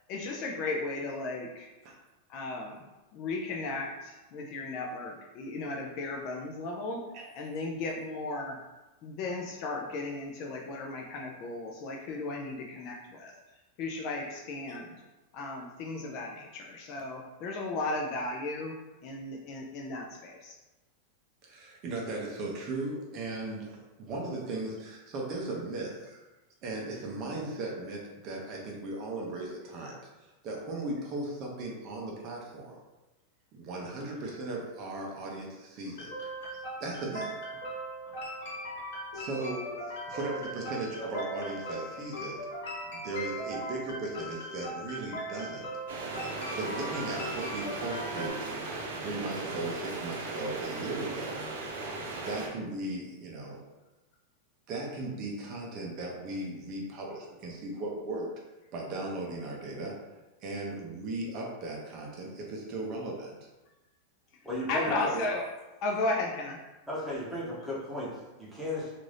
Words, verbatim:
it's just a great way to like um, reconnect with your network, you know, at a bare bones level, and then get more, then start getting into like, what are my kind of goals? Like, who do I need to connect with? Who should I expand? Um, things of that nature. So there's a lot of value in, in, in that space. You know, that is so true. And one of the things, so there's a myth, and it's a mindset myth that I think we all embrace at times, that when we post something on the platform, one hundred percent of our audience sees it. That's a myth. So whatever the percentage of our audience that sees it, there is a bigger percentage that really doesn't. So looking at what we posted three months ago, six months ago, a year ago, that can be, you know, that can be content that we republish. We can see what worked by downloading our data and re-up that content if it's still relevant. Well, you I would also, oh, go ahead, Kenna. I was saying, you bring up good points. You can't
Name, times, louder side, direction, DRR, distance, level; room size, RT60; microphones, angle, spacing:
voice 1, 0.1-1.7 2.3-2.8 3.1-7.0 7.3-8.6 9.0-13.3 13.8-14.9 15.3-18.7 19.0-20.6 36.4-36.5 64.7-65.4 65.8-66.6, left 2 dB, 35° left, 1 dB, 0.3 m, -35 dB
voice 2, 21.4-26.2 26.6-32.8 33.5-37.3 39.1-42.4 42.8-45.7 46.5-48.5 49.0-51.4 52.3-53.6 54.7-58.3 58.7-60.0 60.4-63.3 64.9-65.3, right 2 dB, 30° right, -2 dB, 0.5 m, -37 dB
sound 1, 36.0-48.3, equal, 70° left, 1.1 m, -39 dB
sound 2, 45.9-52.5, right 3 dB, 75° right, 0.6 m, -37 dB
voice 3, 64.4-65.0 66.9-68.9, left 1 dB, ahead, -8 dB, 0.8 m, -35 dB
2.5 x 2.4 x 3.2 m, 1.1 s
supercardioid pair, 165°, 0 cm